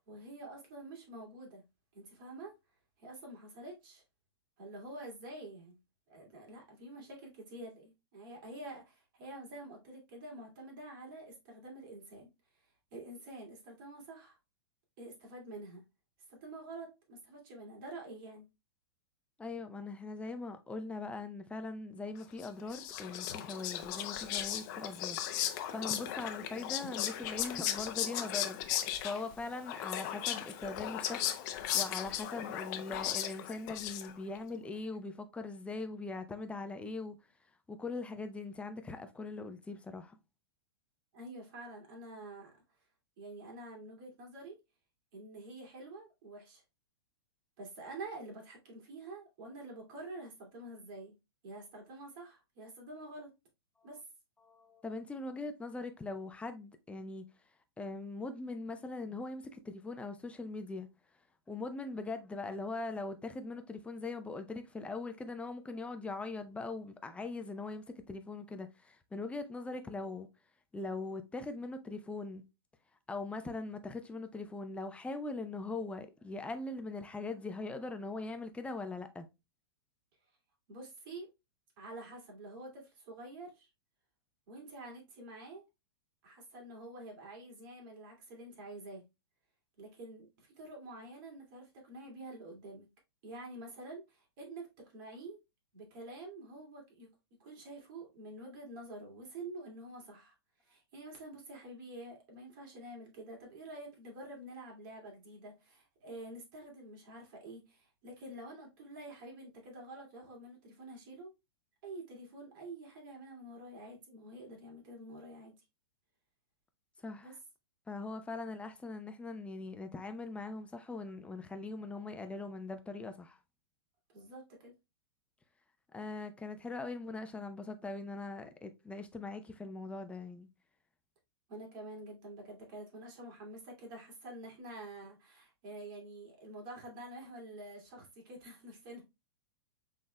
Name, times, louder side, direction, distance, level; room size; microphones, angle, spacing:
voice 1, 0.1-1.6 1.9-2.5 3.0-4.0 4.6-5.8 6.1-12.3 12.9-14.4 15.0-15.8 16.3-18.5 41.1-42.5 43.2-44.6 45.1-46.6 47.6-51.1 51.4-53.3 53.8-54.0 80.7-81.3 81.8-83.7 84.5-85.6 86.2-89.0 89.8-92.9 93.2-95.4 95.7-97.1 97.4-100.3 100.6-111.3 111.8-115.5 117.2-117.4 124.1-124.7 131.5-139.0, right 2 dB, 55° right, 2.6 m, -48 dB
voice 2, 19.4-37.2 37.7-40.2 54.4-57.3 57.8-60.9 61.5-70.3 70.7-72.4 73.1-79.2 117.0-117.4 117.9-123.4 125.9-130.5, left 3 dB, 10° left, 0.6 m, -41 dB
Whispering, 22.4-34.4, left 11 dB, 45° left, 0.7 m, -37 dB
6.0 x 3.8 x 2.2 m
hypercardioid pair, 120°, 13 cm